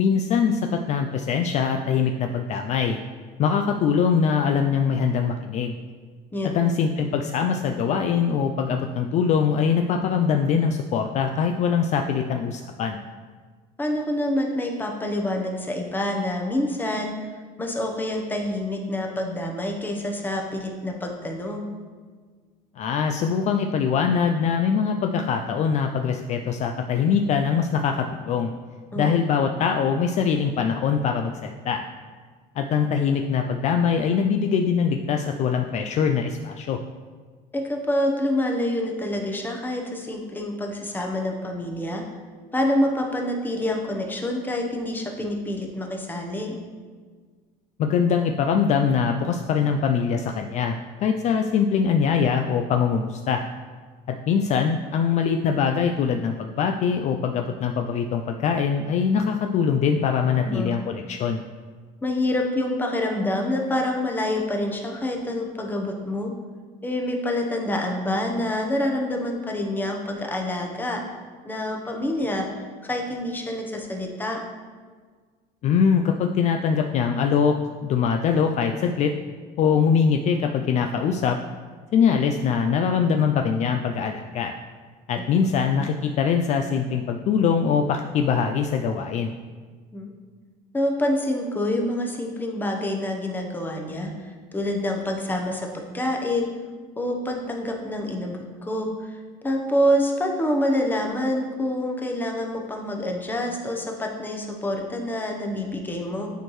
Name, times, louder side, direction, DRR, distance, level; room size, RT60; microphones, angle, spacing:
voice 1, 0.0-3.0 3.4-5.8 6.5-13.0 22.8-28.5 29.0-31.8 32.6-36.8 47.8-53.4 54.3-61.4 75.6-79.1 79.6-81.4 81.9-84.5 85.1-89.3, left 6 dB, 45° left, 5 dB, 0.4 m, -23 dB
voice 2, 6.3-6.7 13.8-21.7 28.9-29.1 37.5-42.0 42.5-46.5 60.3-60.8 62.0-66.3 66.8-71.0 71.4-74.4 89.9-90.1 90.7-96.5 97.0-98.4 98.7-99.2 99.4-106.3, left 1 dB, 10° left, 2 dB, 0.9 m, -27 dB
9.0 x 4.5 x 3.2 m, 1.5 s
cardioid pair, 125°, 17 cm